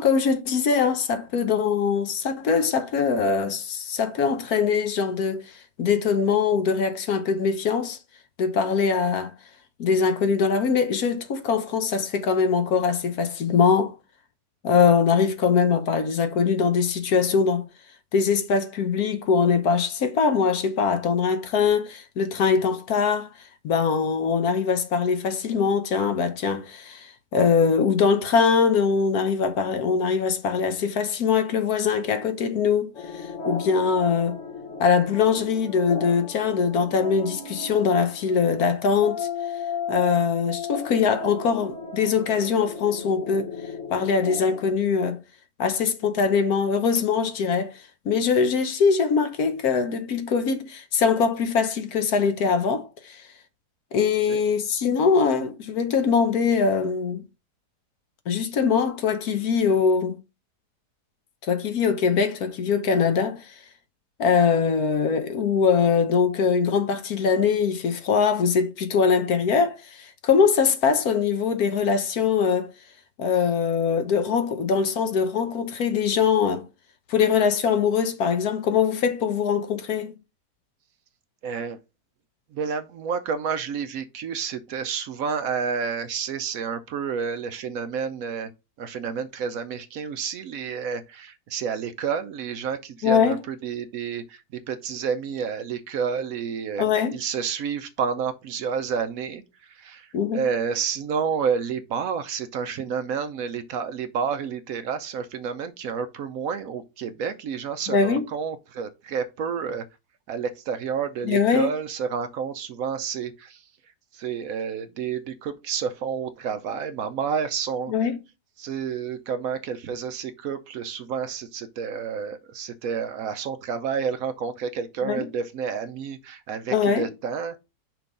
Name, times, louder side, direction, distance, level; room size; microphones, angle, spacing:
voice 1, 0.0-5.4 5.8-8.0 8.4-9.3 9.8-13.9 14.6-17.6 18.1-23.3 23.6-32.9 33.5-34.4 34.8-39.3 39.9-43.5 43.9-45.2 45.6-47.7 48.0-53.2 53.9-57.2 58.3-60.2 61.5-63.4 64.2-72.7 73.2-76.6 77.1-80.1 93.0-93.4 96.8-97.2 100.1-100.4 107.9-108.3 111.2-111.7 117.9-118.2 125.1-125.3 126.7-127.1, left 6 dB, 70° left, 1.3 m, -22 dB
sound 1, 32.9-44.7, left 5 dB, 50° left, 1.4 m, -35 dB
voice 2, 81.4-81.8 82.5-88.5 88.8-109.9 110.3-113.7 114.1-117.9 118.6-127.6, right 6 dB, 65° right, 1.0 m, -30 dB
6.1 x 3.4 x 5.2 m
omnidirectional pair, 1.7 m